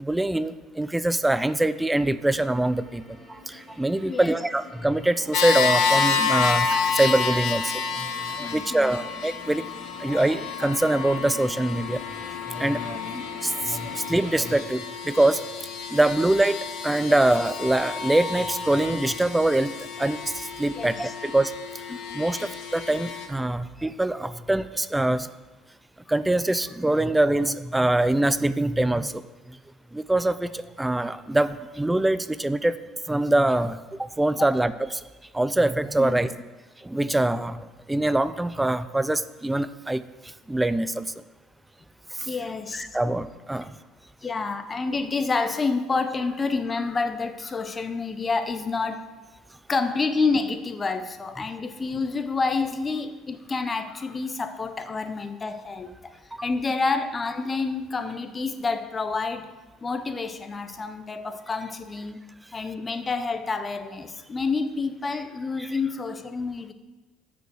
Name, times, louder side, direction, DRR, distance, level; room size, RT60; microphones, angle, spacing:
voice 1, 0.0-3.0 3.5-7.7 8.4-9.6 10.0-12.0 12.6-13.0 13.4-15.4 15.9-16.6 16.8-19.7 20.0-21.5 22.1-22.4 22.7-25.3 26.1-29.1 29.9-32.7 33.1-33.8 34.2-34.7 35.3-36.3 36.9-40.0 40.5-41.1 42.8-43.6 56.4-56.5 65.6-65.7, right 1 dB, 10° right, 14 dB, 0.4 m, -24 dB
sound 1, 1.5-14.5, left 2 dB, 55° left, 2.0 m, -44 dB
voice 2, 4.0-4.4 8.4-9.1 12.7-13.2 20.8-21.1 21.9-22.2 36.0-36.2 42.2-42.8 43.6-43.7 44.2-49.1 49.7-56.2 56.4-59.5 59.8-62.2 62.5-66.7, left 4 dB, 30° left, 10 dB, 0.7 m, -28 dB
sound 2, 5.3-23.3, left 5 dB, 70° left, 0.9 m, -30 dB
6.3 x 5.2 x 6.3 m, 1.2 s
supercardioid pair, 80°, 0 cm